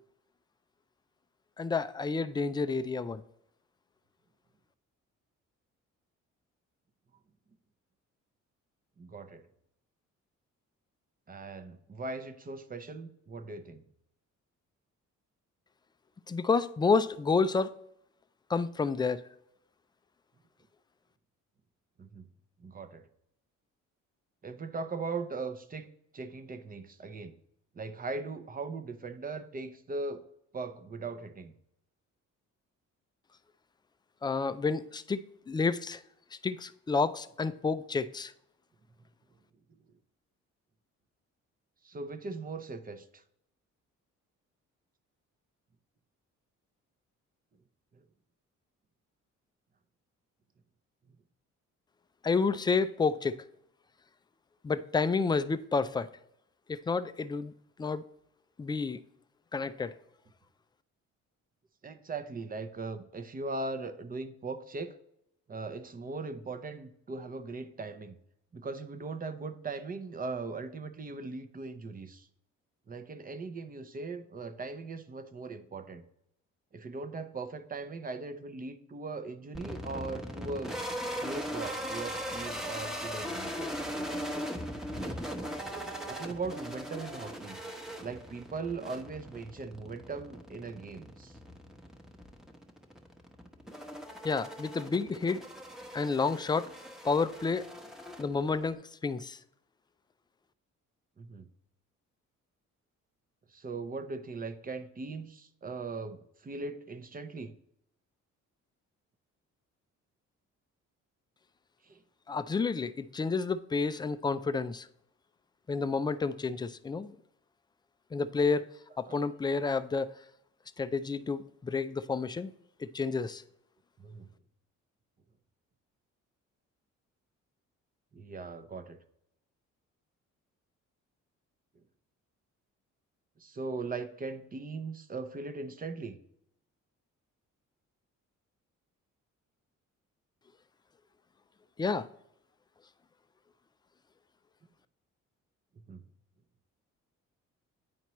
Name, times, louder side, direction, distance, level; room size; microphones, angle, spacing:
voice 1, 1.6-3.2 16.3-17.8 18.5-19.2 34.2-36.0 36.3-38.3 52.2-53.4 54.6-56.1 56.7-57.5 57.8-58.0 58.6-59.0 59.5-59.9 94.2-95.4 95.9-96.7 97.0-97.6 98.2-99.4 112.3-114.9 115.7-117.2 118.1-118.6 119.0-120.1 120.8-122.5 122.8-123.4 141.8-142.1, left 4 dB, 15° left, 0.3 m, -30 dB
voice 2, 9.0-9.5 11.3-13.8 22.0-22.3 22.6-23.0 24.4-25.9 26.1-27.3 27.7-30.2 30.5-31.5 41.8-43.2 61.8-64.9 65.5-68.2 68.5-72.3 72.9-76.0 76.7-80.8 81.2-84.5 86.1-87.6 88.0-91.4 101.2-101.5 103.5-107.5 111.8-112.0 119.1-119.2 124.0-124.3 128.1-129.0 133.4-136.2 145.9-146.0, right 3 dB, 30° right, 0.7 m, -39 dB
sound 1, 79.5-98.7, equal, ahead, 0.9 m, -40 dB
9.5 x 4.4 x 3.0 m
cardioid pair, 90°, 30 cm